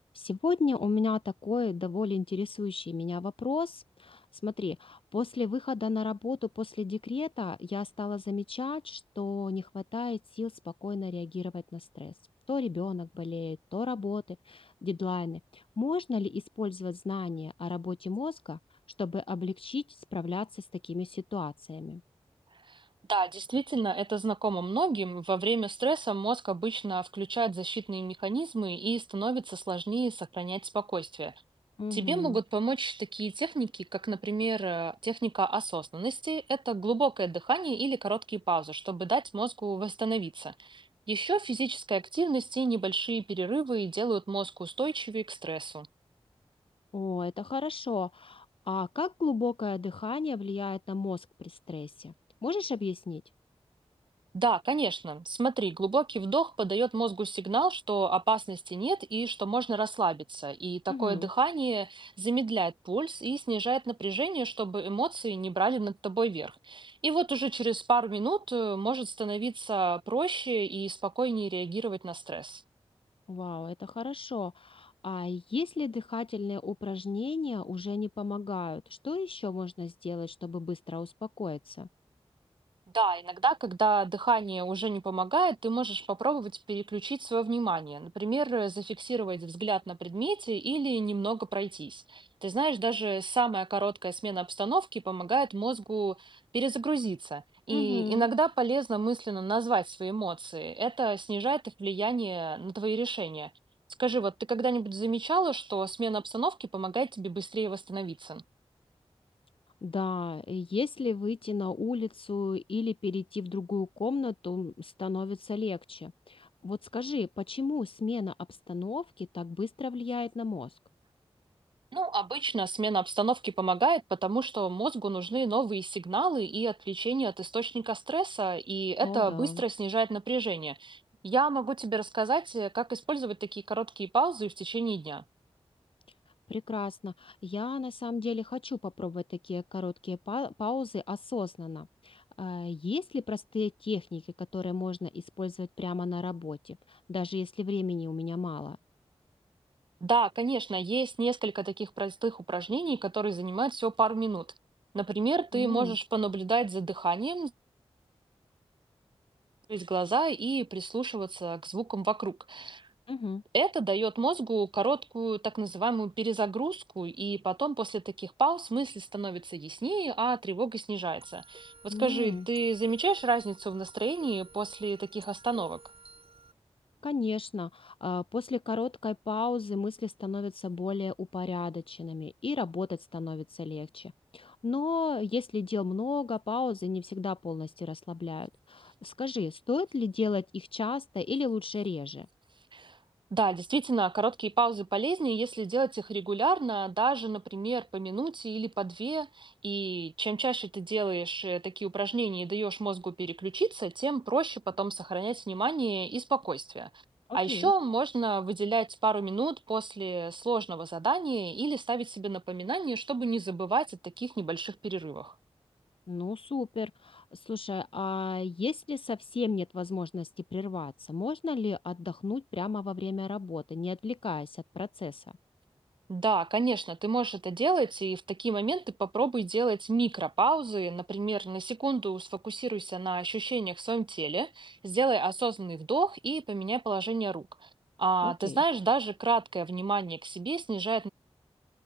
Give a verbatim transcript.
Сегодня у меня такой довольно интересующий меня вопрос. Смотри, после выхода на работу, после декрета, я стала замечать, что не хватает сил спокойно реагировать на стресс. То ребенок болеет, то работы, дедлайны. Можно ли использовать знания о работе мозга, чтобы облегчить справляться с такими ситуациями? Да, действительно, это знакомо многим. Во время стресса мозг обычно включает защитные механизмы и становится сложнее сохранять спокойствие. Тебе Мгм. могут помочь такие техники, как, например, э, техника осознанности. Это глубокое дыхание или короткие паузы, чтобы дать мозгу восстановиться. Еще физическая активность и небольшие перерывы делают мозг устойчивее к стрессу. О, это хорошо. А как глубокое дыхание влияет на мозг при стрессе? Можешь объяснить? Да, конечно. Смотри, глубокий вдох подает мозгу сигнал, что опасности нет и что можно расслабиться. И такое Мгм. дыхание замедляет пульс и снижает напряжение, чтобы эмоции не брали над тобой верх. И вот уже через пару минут э, может становиться проще и спокойнее реагировать на стресс. Вау, это хорошо. А если дыхательные упражнения уже не помогают, что еще можно сделать, чтобы быстро успокоиться? Да, иногда, когда дыхание уже не помогает, ты можешь попробовать переключить свое внимание. Например, э, зафиксировать взгляд на предмете или немного пройтись. Ты знаешь, даже самая короткая смена обстановки помогает мозгу перезагрузиться. И Мгм. иногда полезно мысленно назвать свои эмоции. Это снижает их влияние на твои решения. Скажи, вот ты когда-нибудь замечала, что смена обстановки помогает тебе быстрее восстановиться? Да, и если выйти на улицу или перейти в другую комнату, становится легче. Вот скажи, почему смена обстановки так быстро влияет на мозг? Ну, обычно смена обстановки помогает, потому что мозгу нужны новые сигналы и отвлечение от источника стресса, и О, это да. быстро снижает напряжение. Я могу тебе рассказать, э, как использовать такие короткие паузы в течение дня. Прекрасно. Я на самом деле хочу попробовать такие короткие па- паузы осознанно. А, Есть ли простые техники, которые можно использовать прямо на работе, даже если времени у меня мало? Да, конечно, есть несколько таких простых упражнений, которые занимают всего пару минут. Например, ты М, можешь понаблюдать за дыханием, закрыть глаза и прислушиваться к звукам вокруг. мгм. Это дает мозгу короткую так называемую перезагрузку, и потом после таких пауз мысли становятся яснее, а тревога снижается. Вот скажи, М, ты замечаешь разницу в настроении после таких остановок? Конечно, а, после короткой паузы мысли становятся более упорядоченными и работать становится легче. Но если дел много, паузы не всегда полностью расслабляют. Скажи, стоит ли делать их часто или лучше реже? Да, действительно, короткие паузы полезнее, если делать их регулярно, даже, например, по минуте или по две. И чем чаще ты делаешь э, такие упражнения и даешь мозгу переключиться, тем проще потом сохранять внимание и спокойствие. А Окей. еще можно выделять пару минут после сложного задания или ставить себе напоминание, чтобы не забывать о таких небольших перерывах. Ну, супер. Слушай, а если совсем нет возможности прерваться, можно ли отдохнуть прямо во время работы, не отвлекаясь от процесса? Да, конечно, ты можешь это делать, и в такие моменты попробуй делать микропаузы. Например, на секунду сфокусируйся на ощущениях в своем теле, сделай осознанный вдох и поменяй положение рук. А, ты Окей. знаешь, даже краткое внимание к себе снижает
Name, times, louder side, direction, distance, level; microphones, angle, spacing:
voice 1, 0.1-12.1 12.5-18.6 19.0-22.0 31.8-32.4 46.9-52.1 52.4-53.2 60.9-61.3 73.3-81.9 97.7-98.3 109.8-120.8 129.0-129.6 136.5-148.8 155.5-156.0 163.1-163.4 171.9-172.5 177.0-192.3 207.3-207.7 216.1-225.2 238.2-238.6, left 4 dB, 60° left, 1.0 m, -33 dB
voice 2, 23.1-31.3 31.9-45.9 54.3-72.6 82.9-103.5 104.0-108.4 121.9-135.2 150.0-154.5 154.9-157.5 159.7-162.9 163.5-175.8 192.7-193.0 193.3-206.9 207.3-215.3 226.1-237.7 238.0-241.1, right 4 dB, 50° right, 0.9 m, -30 dB
sound 1, 171.2-176.5, right 4 dB, 65° right, 5.3 m, -53 dB
wide cardioid pair, 75°, 11 cm